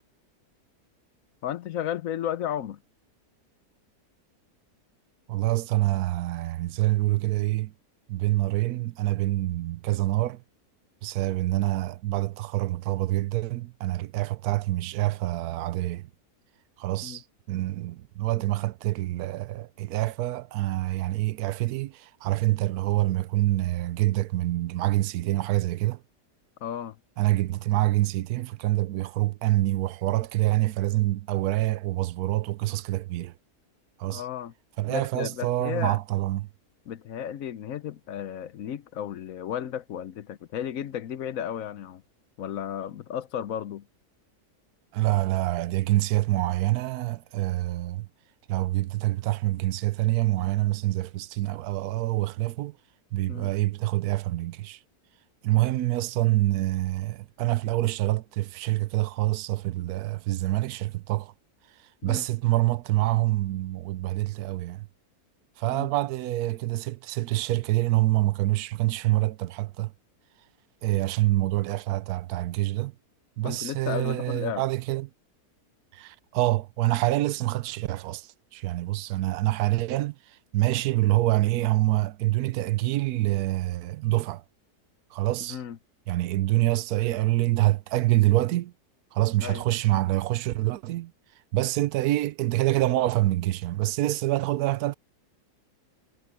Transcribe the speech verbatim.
هو انت شغال في ايه دلوقتي يا عمر؟ والله يا اسطى، انا يعني زي ما بيقولوا كده ايه، بين نارين. انا بين كذا نار بسبب ان انا بعد التخرج متلخبط جدا. انا الاعفاء بتاعتي مش اعفاء عاديه. مم. خلاص، من وقت ما خدت ال- الاعفاء، انا يعني ايه اعفتي؟ عارف انت اللي هو لما يكون جدك من معاه جنسيتين او حاجه زي كده. اه. انا جدتي معاها جنسيتين، فالكلام ده بخروج امني وحوارات كده يعني، فلازم اوراق وباسبورات وقصص كده كبيره. خلاص. اه. بس فالاعفاء يا بس اسطى هي معطلة. بتهيألي ان هي تبقى ليك او لوالدك ووالدتك، بتهيألي جدك دي بعيدة قوي يعني اهو، ولا بتأثر برضو؟ لا لا، دي جنسيات معينة. آه لو جدتك بتحمل جنسية تانية معينة مثلا زي فلسطين أو أو أو, أو وخلافه، بيبقى مم. إيه، بتاخد إعفاء من الجيش. المهم أصلا، آه أنا في الأول اشتغلت في شركة كده خاصة في ال- في الزمالك، شركة طاقة. مم. بس اتمرمطت معاهم واتبهدلت قوي يعني. فبعد كده سبت سبت الشركة دي، لأن هم ما كانوش ما كانش في مرتب حتى. آه عشان موضوع الإعفاء بتاع بتاع الجيش ده. كنت بس لسه قبل ما تاخد آه بعد الإعفاء؟ كده. اه، وانا حاليا لسه ما خدتش اعفاء اصلا. يعني بص، انا انا حاليا ماشي باللي هو يعني ايه، هم ادوني تاجيل آه، دفعه. خلاص. مم. يعني ادوني يا اسطى ايه، قالوا لي انت هتاجل دلوقتي. خلاص، مش ايوه. هتخش مع اللي هيخشوا دلوقتي. بس انت ايه، انت كده كده معفى من الجيش يعني، بس لسه بقى تاخد الاعفاء بتاعتك.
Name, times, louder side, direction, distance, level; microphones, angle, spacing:
voice 1, 1.4-2.8 17.0-17.2 26.6-27.0 34.1-34.5 34.9-36.0 36.9-42.0 42.4-43.9 53.3-53.5 62.0-62.3 65.7-65.9 73.4-74.6 85.4-85.8 89.4-89.6, left 9 dB, 65° left, 1.1 m, -34 dB
voice 2, 5.3-7.7 8.1-10.4 11.0-16.1 16.8-17.2 17.5-26.0 27.2-33.3 34.0-34.2 34.8-36.5 44.9-48.1 48.5-52.7 53.1-54.8 55.4-61.3 62.0-64.9 65.6-69.9 70.8-72.9 73.4-75.1 75.9-80.1 80.5-84.4 85.1-85.6 86.1-88.7 89.1-91.1 91.5-94.9, right 17 dB, 75° right, 1.1 m, -26 dB
omnidirectional pair, 1.6 m